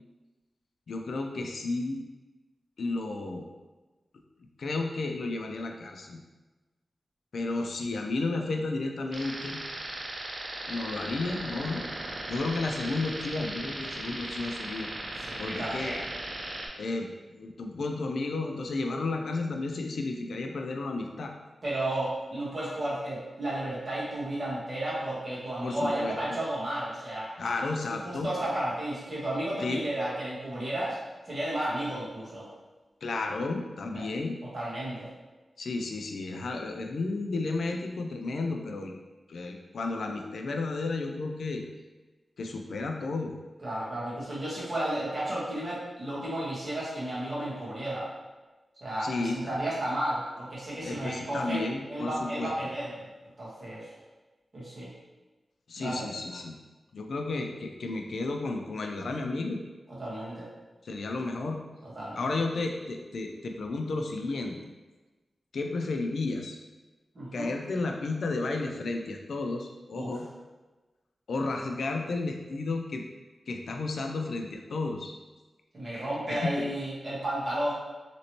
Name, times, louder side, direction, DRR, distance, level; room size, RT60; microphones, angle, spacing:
voice 1, 0.9-2.0 2.8-3.5 4.6-6.2 7.3-9.6 10.7-11.8 12.3-14.9 15.4-16.0 16.8-21.3 25.6-26.4 27.4-28.3 29.6-29.8 33.0-34.4 35.6-38.9 39.3-41.6 42.4-43.3 49.0-49.6 50.8-52.5 55.7-56.6 56.9-59.6 60.8-61.6 62.2-64.6 65.5-66.6 67.3-70.3 71.3-73.0 73.5-75.1 76.0-76.1 76.4-76.5, left 3 dB, 80° left, 3 dB, 0.4 m, -32 dB
sound 1, 9.1-16.7, right 1 dB, 60° right, 0.5 m, -37 dB
voice 2, 15.3-16.0 21.6-27.3 27.9-31.0 31.3-32.5 33.9-34.0 34.4-35.1 43.6-48.1 48.8-53.0 53.4-53.9 54.5-54.9 55.8-56.1 59.9-60.5 61.8-62.3 67.1-67.5 70.0-70.2 75.7-77.7, right 1 dB, 35° right, -8 dB, 1.2 m, -33 dB
2.9 x 2.9 x 2.8 m, 1.2 s
wide cardioid pair, 120°, 0 cm